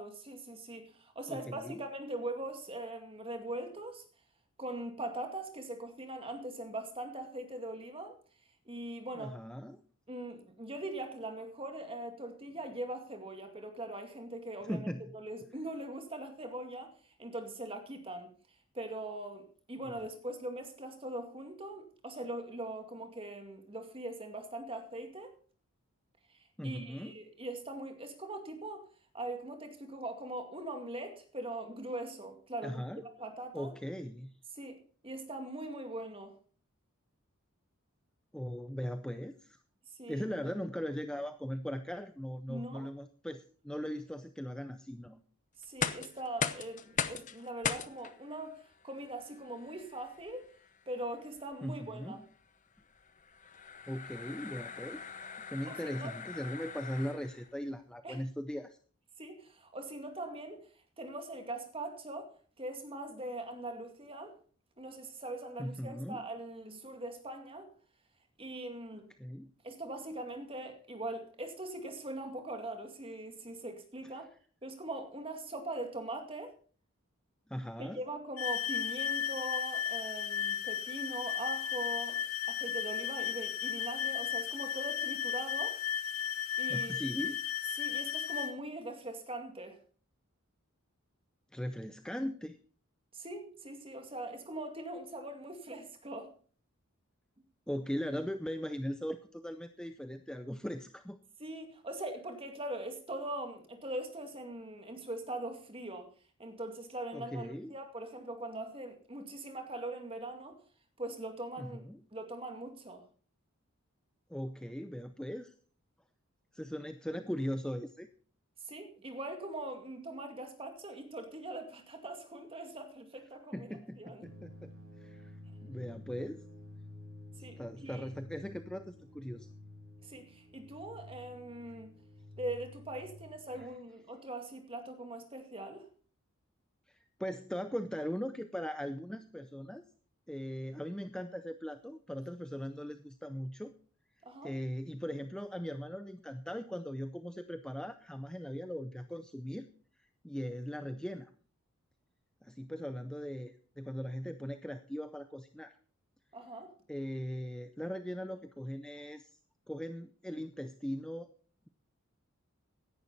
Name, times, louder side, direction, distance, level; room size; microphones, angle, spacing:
voice 1, 0.0-4.0 4.6-8.2 8.7-9.3 10.1-14.9 15.1-18.3 18.7-25.3 26.6-28.9 29.1-33.7 34.5-34.8 35.0-36.3 39.9-40.2 42.5-42.9 45.7-50.5 50.9-52.2 55.7-56.1 58.0-58.2 59.2-60.7 61.0-64.4 64.8-67.7 68.4-69.1 69.6-74.3 74.6-76.5 77.8-82.2 82.5-85.8 86.6-86.9 87.7-89.8 93.1-96.3 101.4-106.1 106.4-110.6 111.0-111.8 112.1-113.0 118.6-124.3 127.4-128.1 130.0-131.9 132.4-135.9 144.2-144.5 156.3-156.7, right 1 dB, 25° right, 2.2 m, -41 dB
voice 2, 1.3-1.8 9.1-9.8 14.6-15.1 26.6-27.2 32.6-33.0 33.5-34.3 38.3-39.6 40.1-45.2 51.6-52.2 53.9-55.0 55.5-58.8 65.6-66.3 69.2-69.5 74.0-74.1 77.5-78.0 86.7-87.4 91.5-92.6 97.7-101.2 107.1-107.7 111.6-112.0 114.3-115.5 116.5-118.1 123.5-124.7 125.0-126.4 127.6-129.5 133.6-133.7 136.9-139.8 140.3-143.7 144.4-149.7 150.0-151.3 152.4-155.8 156.9-159.4 159.7-161.3, equal, 5° left, 0.5 m, -39 dB
sound 1, 45.6-57.5, left 6 dB, 35° left, 0.9 m, -40 dB
sound 2, 78.4-88.5, left 9 dB, 80° left, 1.2 m, -35 dB
sound 3, 124.2-133.7, left 1 dB, 70° right, 4.8 m, -51 dB
16.5 x 11.0 x 4.1 m
head